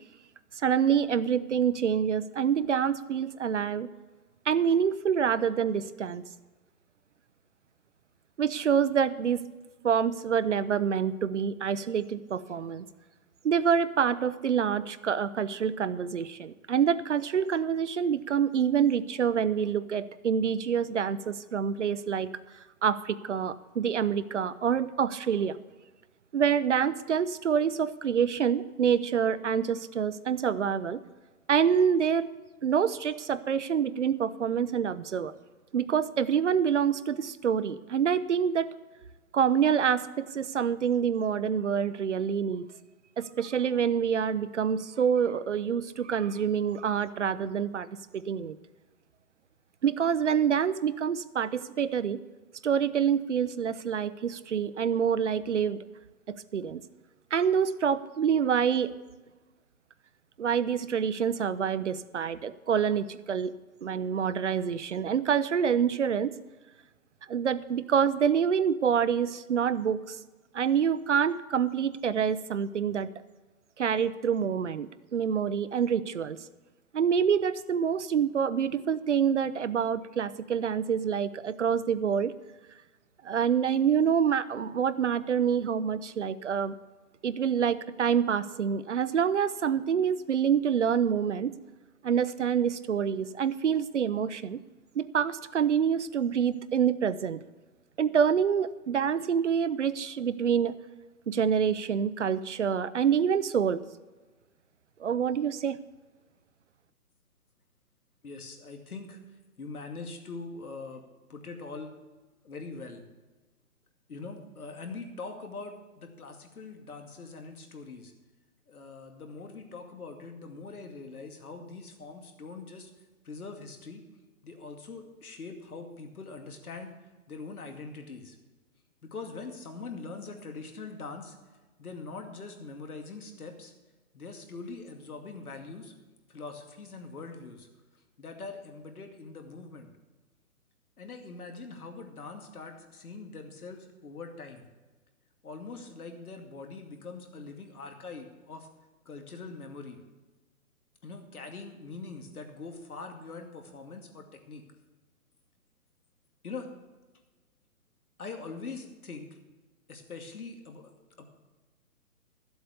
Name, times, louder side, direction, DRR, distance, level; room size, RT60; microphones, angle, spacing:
voice 1, 0.6-3.9 4.5-6.2 8.4-9.4 9.8-12.8 13.4-25.6 26.3-31.0 31.5-32.3 32.6-35.3 35.7-38.7 39.3-42.7 43.2-47.9 48.1-48.6 49.8-52.2 52.6-55.8 56.3-56.8 57.3-58.9 60.4-63.5 63.8-66.3 67.3-70.2 70.5-73.1 73.8-76.4 76.9-82.3 83.2-86.7 87.2-91.5 92.0-94.6 95.0-97.4 98.0-100.7 101.3-103.8 105.0-105.8, right 7 dB, 55° right, 15 dB, 0.6 m, -27 dB
voice 2, 108.2-109.2 109.6-111.0 111.3-111.9 112.4-113.0 114.1-118.1 118.7-122.9 123.2-124.0 124.4-126.9 127.3-128.4 129.0-131.4 131.8-133.7 134.1-135.9 136.3-137.7 138.2-139.9 141.0-144.7 145.4-148.7 149.1-150.0 151.0-154.6 156.4-156.7 158.2-159.3 159.9-160.9 161.2-161.3, left 4 dB, 75° left, 4 dB, 2.5 m, -42 dB
13.0 x 7.9 x 6.8 m, 1.2 s
hypercardioid pair, 160°, 44 cm